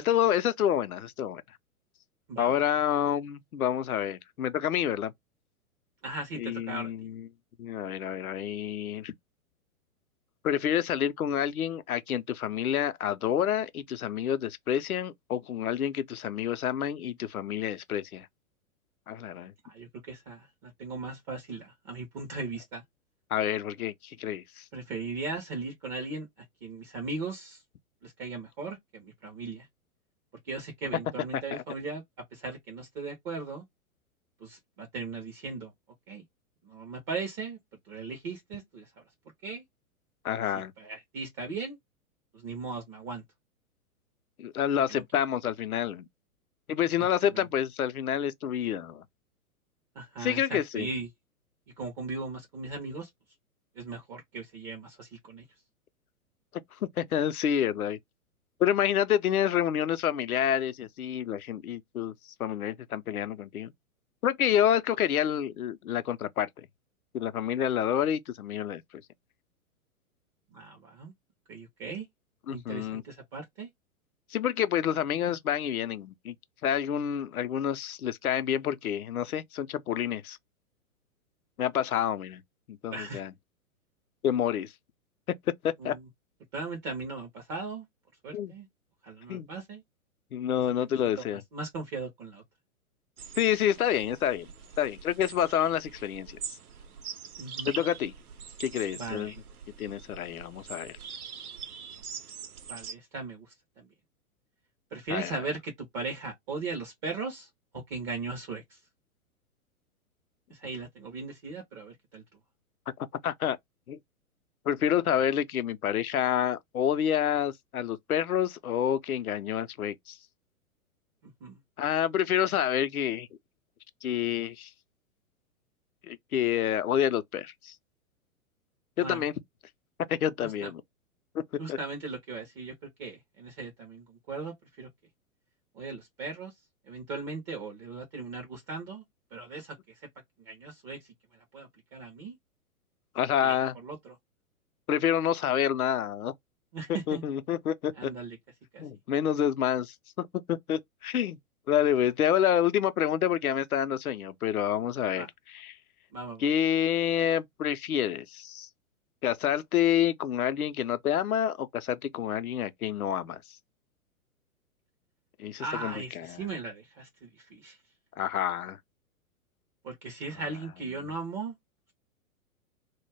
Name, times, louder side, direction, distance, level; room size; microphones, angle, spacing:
voice 1, 0.0-1.4 2.4-5.1 6.4-7.3 7.6-9.1 10.4-18.3 19.1-19.5 23.3-24.6 31.5-31.6 40.2-40.7 44.4-46.1 46.7-49.0 50.2-50.9 56.8-58.0 58.6-62.1 62.4-63.7 64.2-66.7 67.1-68.8 72.5-73.0 74.3-76.3 76.6-80.4 81.6-82.4 82.7-83.3 84.2-84.7 85.3-85.9 88.3-88.6 89.3-89.5 90.3-91.4 93.4-94.5 94.8-96.6 97.7-98.1 98.6-99.3 99.8-101.0 105.1-105.4 113.2-113.6 113.9-114.0 114.7-120.2 121.8-123.3 124.0-124.7 126.1-127.7 129.0-129.3 130.1-130.8 131.3-131.4 131.7-131.8 143.1-143.7 144.9-146.3 147.1-148.1 148.8-151.4 151.7-155.8 156.4-158.7 159.2-163.4 165.4-166.4 168.2-168.8, left 10 dB, 80° left, 0.6 m, -28 dB
voice 2, 2.3-2.6 6.0-6.9 19.6-22.8 24.7-26.3 26.6-27.6 28.0-29.7 30.5-32.0 32.3-33.6 34.4-35.7 36.1-36.2 36.6-37.6 37.9-38.9 39.4-39.6 40.8-41.8 42.3-43.2 44.9-45.0 47.3-47.4 50.0-51.1 51.8-53.1 53.8-55.5 70.5-71.1 71.5-72.1 72.5-73.7 82.9-83.2 85.8-86.0 86.5-87.9 88.2-88.7 89.0-89.8 90.5-90.6 91.5-92.4 97.4-97.8 98.9-99.3 102.7-103.9 104.9-107.5 107.7-108.8 110.5-112.2 121.2-121.6 129.0-129.3 130.6-130.7 131.6-134.9 135.7-136.5 136.9-139.0 139.3-139.8 140.5-141.0 141.5-142.4 143.4-143.6 143.8-144.1 146.7-147.2 148.0-148.4 148.7-148.8 155.1-155.3 156.1-156.5 165.6-167.8 169.8-171.5, right 3 dB, 20° right, 0.4 m, -38 dB
sound 1, 93.2-102.9, right 7 dB, 80° right, 0.7 m, -43 dB
2.2 x 2.1 x 3.2 m
figure-of-eight pair, 110°, 43 cm